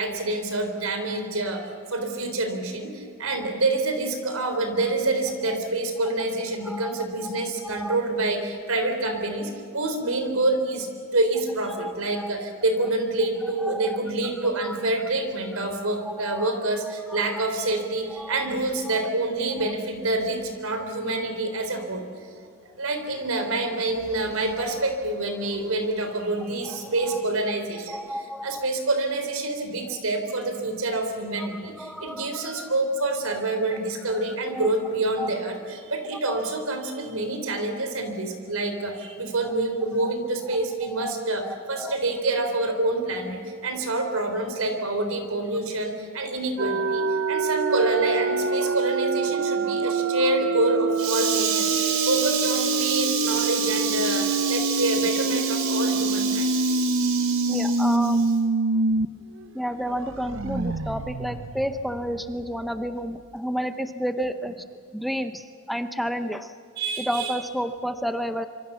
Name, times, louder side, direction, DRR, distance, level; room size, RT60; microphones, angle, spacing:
voice 1, 0.0-22.1 22.8-28.0 28.4-58.2 66.8-67.3, right 2 dB, 80° right, 6 dB, 4.1 m, -27 dB
voice 2, 6.6-8.0 11.7-12.3 13.6-14.0 14.4-14.8 15.5-15.7 16.0-16.5 17.1-17.4 18.1-18.5 18.9-19.1 19.6-19.7 26.7-27.2 27.9-28.7 31.4-32.7 34.1-34.7 35.2-35.3 36.3-36.4 40.8-41.1 41.4-42.0 48.6-48.7 49.6-50.4 57.5-58.3 59.5-64.6 64.9-66.5 67.0-68.5, equal, ahead, 8 dB, 0.7 m, -32 dB
sound 1, 46.6-59.1 59.4-59.5 59.9-62.6, right 3 dB, 65° right, 0.7 m, -26 dB
26.5 x 24.5 x 7.1 m, 2.3 s
head